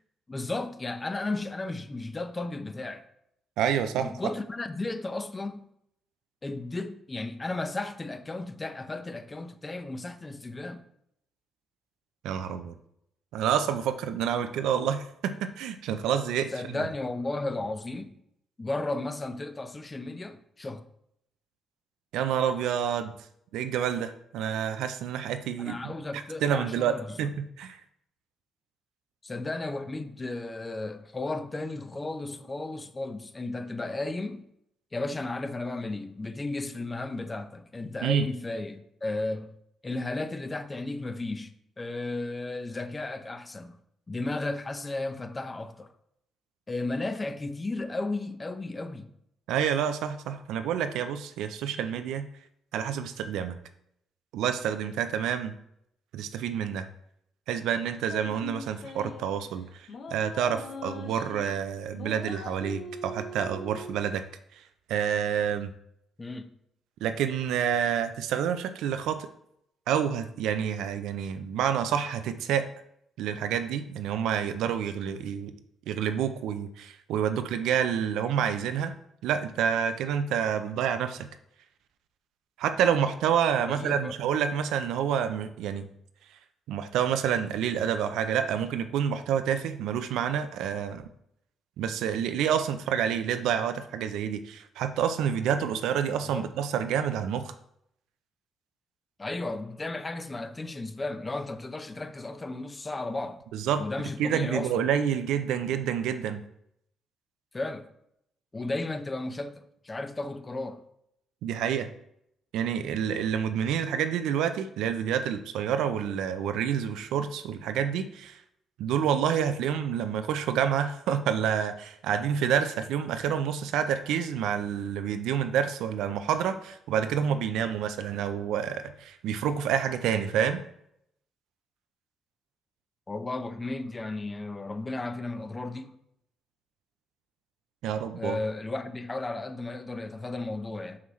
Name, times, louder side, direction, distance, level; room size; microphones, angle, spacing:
voice 1, 0.3-3.0 4.0-5.7 6.4-10.8 16.5-18.1 18.6-20.8 25.6-27.1 29.2-34.4 34.9-39.5 39.8-41.5 41.8-43.8 44.1-45.9 46.7-49.1 66.2-66.5 83.6-84.1 96.1-96.5 99.2-103.4 103.8-104.7 107.5-107.9 108.5-110.8 133.1-135.9 138.2-141.0, left 2 dB, 25° left, 0.6 m, -34 dB
voice 2, 3.6-4.1 12.2-12.7 13.3-16.9 22.1-23.1 23.5-25.9 26.4-27.8 38.0-38.3 49.5-52.3 52.7-53.6 54.3-55.5 56.1-56.9 57.5-64.2 64.9-65.7 67.0-69.3 69.9-72.7 73.2-75.5 75.9-79.0 79.2-81.3 82.6-85.9 86.7-91.1 91.8-97.5 103.5-103.8 104.2-106.4 111.4-111.9 112.5-118.4 118.8-130.6 137.8-138.4, right 8 dB, 90° right, 0.5 m, -28 dB
sound 1, 58.1-59.4 59.9-61.5 61.9-64.0, left 2 dB, 60° left, 1.0 m, -41 dB
6.0 x 5.6 x 3.1 m
cardioid pair, 90°, 0 cm